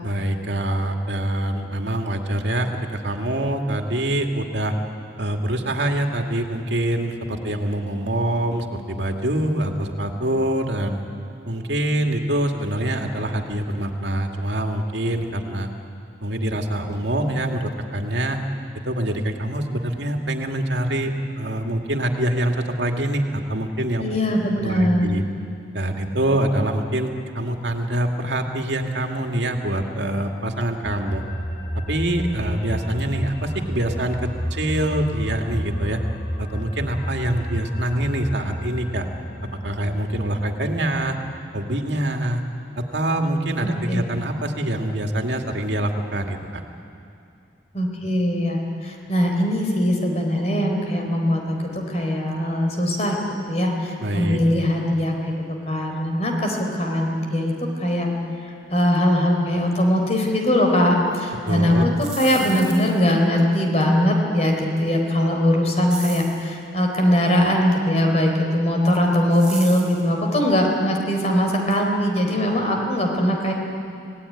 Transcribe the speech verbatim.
Baik, Kak, dan memang wajar ya ketika kamu tadi udah, eee, berusaha ya tadi mungkin seperti yang ngomong-ngomong, seperti baju atau sepatu dan mungkin itu sebenarnya adalah hadiah bermakna. Cuma mungkin karena mungkin dirasa umum ya menurut Kakaknya, itu menjadikan kamu sebenarnya pengen mencari, eee, mungkin hadiah yang cocok lagi nih atau mungkin yang Iya betul. lagi. Dan itu adalah mungkin kamu tanda perhatian kamu nih ya buat, eee, pasangan kamu. Tapi, eee, biasanya nih apa sih kebiasaan kecil dia nih gitu ya, atau mungkin apa yang dia senangi nih saat ini, Kak? Apakah kayak mungkin olahraganya, hobinya, atau mungkin ada Oke. kegiatan apa sih yang biasanya sering dia lakukan gitu, Kak? Oke, ya. Nah, ini sih sebenarnya yang kayak membuat aku tuh kayak, eee, susah gitu ya, Baik, memilih hadiah kayak gitu, karena kesukaan dia itu kayak, eee, hal-hal kayak otomotif gitu loh, Kak. Dan aku betul. tuh kayak bener-bener nggak ngerti banget ya gitu ya kalau urusan kayak, eee, kendaraan gitu ya, baik itu motor atau mobil gitu, aku tuh nggak ngerti sama sekali. Jadi memang aku nggak pernah kayak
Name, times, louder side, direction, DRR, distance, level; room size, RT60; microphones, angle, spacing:
voice 1, 0.0-4.7 5.2-11.0 11.5-15.7 16.2-18.4 18.9-24.0 24.6-25.2 25.7-27.1 27.3-31.2 31.9-36.0 36.4-39.1 39.6-41.2 41.5-42.4 42.8-46.6 54.0-54.4 61.5-61.9, right 1 dB, 90° right, 3 dB, 2.3 m, -25 dB
voice 2, 24.0-25.1 43.6-44.1 47.7-53.2 53.5-55.3 55.7-58.1 58.7-61.9 62.2-73.5, equal, 40° left, 2 dB, 4.1 m, -21 dB
sound 1, 30.8-41.6, equal, 55° left, 4.3 m, -31 dB
sound 2, 61.8-63.1 65.9-66.4 69.3-70.0, right 3 dB, 5° right, 4.3 m, -35 dB
26.5 x 18.5 x 9.8 m, 2.5 s
head